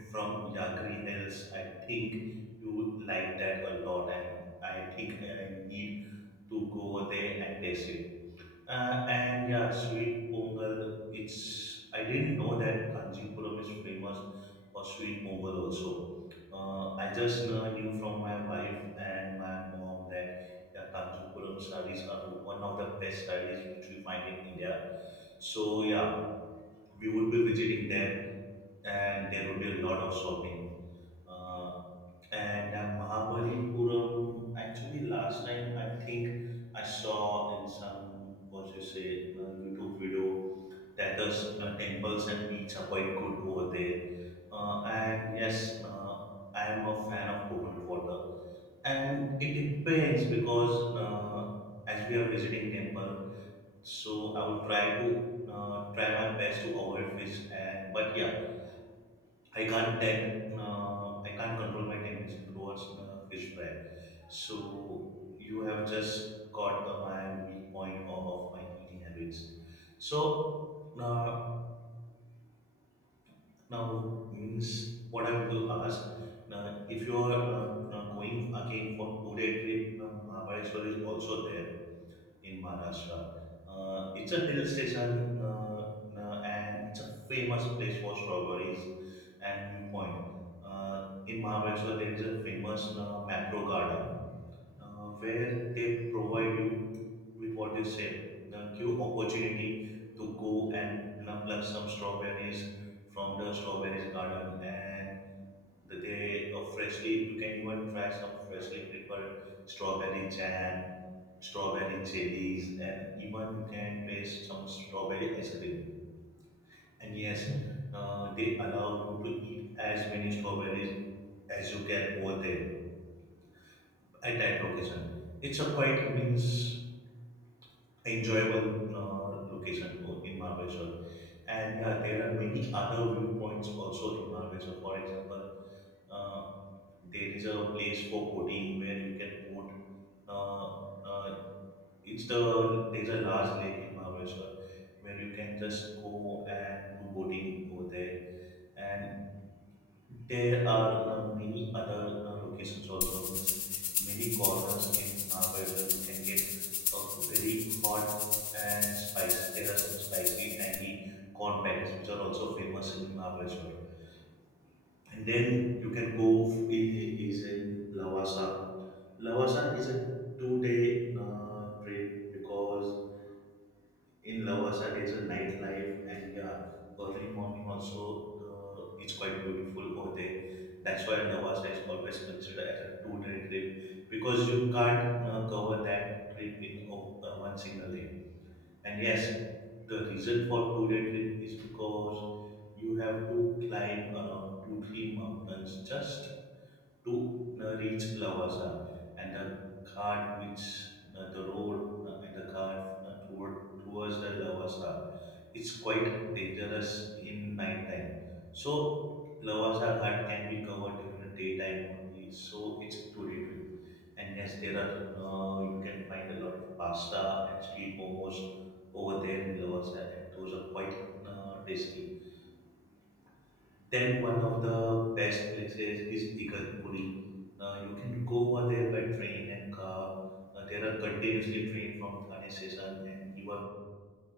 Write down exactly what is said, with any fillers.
from Yagri Hills. I think you like that a lot, and I think I need to go there and taste it. Uh, and yeah, sweet pongal. It's I didn't know that Kanjipuram is famous for sweet pongal also. Uh, I just know, knew from my wife and my mom that yeah, Kanjipuram sarees are one of the best sarees which we find in India. So yeah, we would be visiting there, and there would be a lot of shopping. Uh, and uh, Mahabalipuram, actually, last time I think I saw in some, what you say, in a YouTube video that the uh, temples and beach are quite good over there. Uh, and yes, uh, I am a fan of coconut water. And it depends because uh, as we are visiting temple, so I will try to uh, try my best to avoid fish. And but yeah, I can't tend, uh, I can't control my tendency towards uh, fish fry. So you have just got uh, my weak point of, of my eating habits. So uh, now means what I will ask. Uh, if you are uh, uh, going again for two day trip, uh, Mahabaleshwar is also there in Maharashtra. Uh, it's a hill station, uh, uh, and it's a famous place for strawberries and viewpoint. Uh, in Mahabaleshwar, there is a famous uh, macro garden uh, where they provide you with what you say, uh, give opportunity to go and you know, pluck some strawberries from the strawberries garden, and the they uh, freshly you can even try some freshly prepared strawberry jam, strawberry jellies, and even you can taste some strawberry ice cream. And yes, uh, they allow you to eat as many strawberries as you can over there at that location. It's a quite means enjoyable uh, location o- in Mahabaleshwar. And yeah, there are many other viewpoints also in Mahabaleshwar. For example, uh, there is a place for boating where you can boat. Uh, uh, it's the there's a large lake in Mahabaleshwar where you can just go and do boating over there. And there are uh, many other uh, locations also, means many corners in Mahabaleshwar you can get a very hot and spicy. There are some spicy tangy corn patties which are also famous in Mahabaleshwar. And then you can go f- i- is in Lavasa. Lavasa is a two day uh, trip because in Lavasa there's a nightlife, and yeah, early morning also uh, it's quite beautiful over there. That's why Lavasa is always considered as a two day trip because you can't uh, cover that trip in o- uh, one single day. And yes, the reason for two day trip is because you have to climb around two three mountains just to uh, reach Lavasa, and the ghat which uh, the road uh, and the ghat uh, toward towards the Lavasa, it's quite dangerous in night time. So Lavasa Ghat can be covered during the daytime only. So it's a two day trip. And yes, there are uh, you can find a lot of pasta and street momos over there in Lavasa, and those are quite uh, tasty. Then one of the best places is Igatpuri. Uh, you can go over there by train and car. Uh, there are continuously train from Thane station and even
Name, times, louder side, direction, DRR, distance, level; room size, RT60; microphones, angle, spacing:
voice 1, 0.0-2.2 2.6-4.3 4.6-5.9 6.5-8.0 8.7-14.2 14.7-16.0 16.5-20.3 20.7-23.6 23.9-24.8 25.4-26.1 27.0-28.1 28.8-30.6 31.3-31.7 32.3-36.3 36.7-40.3 41.0-43.9 44.5-46.2 46.5-48.2 48.8-51.5 51.9-53.2 53.8-55.1 55.4-58.3 59.5-63.7 64.2-65.0 65.4-66.2 66.5-68.6 69.0-69.4 70.0-70.4 70.9-71.4 73.7-74.0 74.3-74.8 75.1-76.0 76.5-81.6 82.4-83.2 83.7-85.8 86.1-88.8 89.4-90.1 90.6-94.1 94.8-96.7 97.4-98.1 98.5-99.7 100.2-102.6 103.2-105.1 105.9-109.3 109.7-110.8 111.4-115.8 117.0-117.6 117.9-121.0 121.5-122.6 124.2-125.0 125.4-126.7 128.0-135.5 136.1-136.4 137.1-139.6 140.3-140.7 141.0-141.3 142.0-144.5 145.0-148.2 148.8-149.1 150.1-153.5 154.0-156.4 156.9-158.1 158.5-161.0 161.3-163.7 165.1-168.6 169.2-170.0 170.4-172.0 172.4-172.9 174.2-176.6 177.0-180.3 180.8-186.0 186.3-188.0 188.8-189.3 189.9-192.2 192.8-196.2 197.0-197.2 197.5-198.7 199.2-199.5 199.8-203.5 203.8-205.0 205.5-208.1 208.5-208.9 209.4-213.6 214.2-218.4 218.9-220.9 221.2-222.0 223.9-227.1 227.6-230.1 230.5-233.6, equal, 15° right, -4 dB, 1.0 m, -35 dB
sound 1, 153.0-160.7, left 9 dB, 40° left, 0.4 m, -34 dB
6.0 x 3.0 x 2.7 m, 1.5 s
head